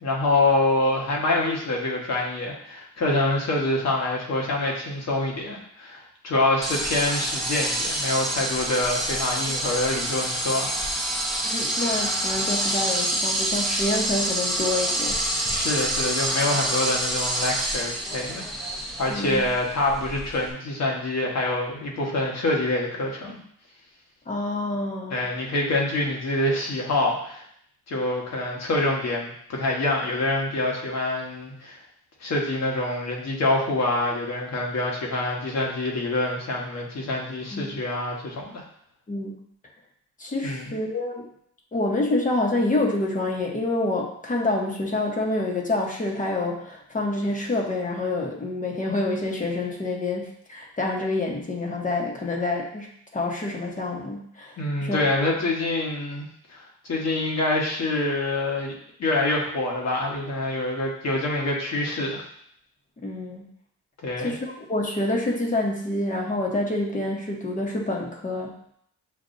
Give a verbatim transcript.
然后还蛮有意思的这个专业，课程设置上来说相对轻松一点，主要是偏实践一点，没有太多的非常硬核的理论课。嗯，那可能就比较有意思，但是像实验课可能多一些。是的，是的，就没有很多的那种 lecture 之类的，而且它不是纯计算机，还有一部分设计类的课程。哦。对，你可以根据你自己的喜好，就可能侧重点不太一样，有的人比较喜欢设计那种人机交互啊，有的人可能比较喜欢计算机理论，像什么计算机视觉啊这种的。嗯，其实我们学校好像也有这个专业，因为我看到我们学校专门有一个教室，它有放这些设备，然后有每天会有一些学生去那边戴上这个眼镜，然后在可能在调试什么项目。嗯，对啊，那最近最近应该是越来越火了吧？有可能有一个有这么一个趋势。嗯，其对。实我学的是计算机，然后我在这边是读的是本科。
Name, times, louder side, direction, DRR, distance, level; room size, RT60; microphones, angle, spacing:
voice 1, 0.0-10.7 15.5-18.7 19.0-23.4 25.1-27.4 27.9-31.8 32.2-38.6 40.4-40.7 54.6-58.7 59.0-62.2 64.0-64.3, left 2 dB, 60° left, -1 dB, 1.4 m, -26 dB
sound 1, 6.6-20.5, right 1 dB, ahead, 0.8 m, -27 dB
voice 2, 11.4-15.2 19.1-19.4 24.3-25.2 37.5-37.7 39.1-39.4 40.2-41.3 41.7-52.9 53.1-54.5 54.8-55.0 63.0-63.4 64.2-68.7, left 2 dB, 25° left, -1 dB, 1.1 m, -27 dB
7.6 x 2.6 x 2.6 m, 0.67 s
cardioid pair, 90°, 30 cm